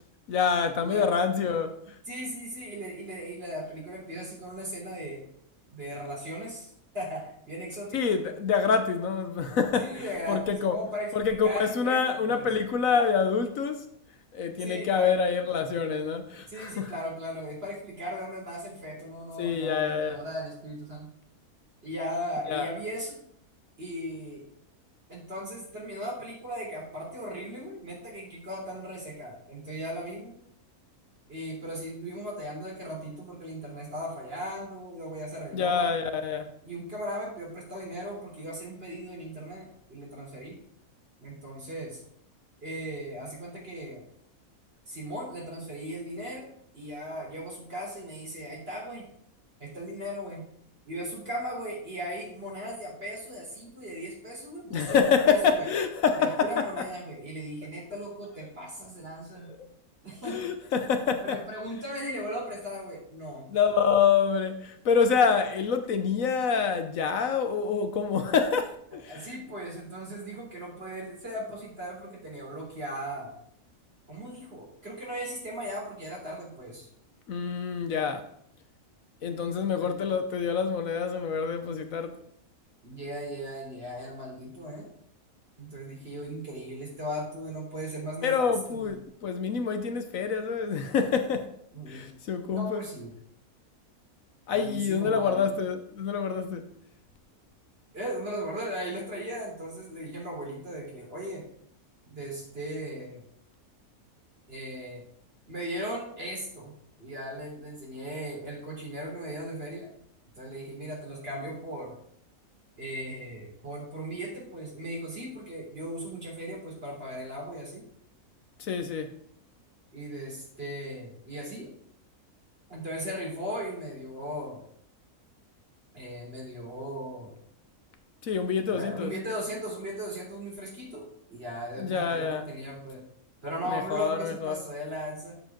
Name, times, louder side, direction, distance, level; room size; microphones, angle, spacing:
voice 1, 0.3-1.7 7.9-10.8 11.1-13.9 14.3-16.9 19.4-20.2 22.5-22.7 35.5-36.5 54.7-56.9 60.2-61.4 63.5-69.3 77.3-78.3 79.2-82.1 88.2-91.5 91.9-92.8 94.5-96.6 118.6-119.1 128.2-129.1 131.8-132.5 133.6-134.5, left 6 dB, 70° left, 1.2 m, -26 dB
voice 2, 0.8-1.4 2.1-5.2 5.7-8.1 9.8-12.5 14.6-15.1 16.5-21.1 21.8-23.2 23.8-24.4 25.1-30.4 31.3-35.9 36.6-40.6 41.2-42.0 42.6-44.0 44.9-46.5 46.7-49.1 49.6-50.5 50.9-55.7 56.2-59.5 60.0-60.4 61.2-63.5 68.9-73.4 74.1-76.9 79.8-79.9 82.8-84.9 85.6-88.9 91.7-92.1 92.5-93.1 94.5-95.5 97.9-101.4 102.1-103.2 104.5-105.0 105.5-106.7 107.0-109.9 110.4-112.0 112.8-117.8 119.9-121.7 122.7-124.6 125.9-127.4 128.7-133.0 133.4-135.3, equal, 40° right, 3.8 m, -37 dB
7.8 x 5.0 x 7.2 m
omnidirectional pair, 1.5 m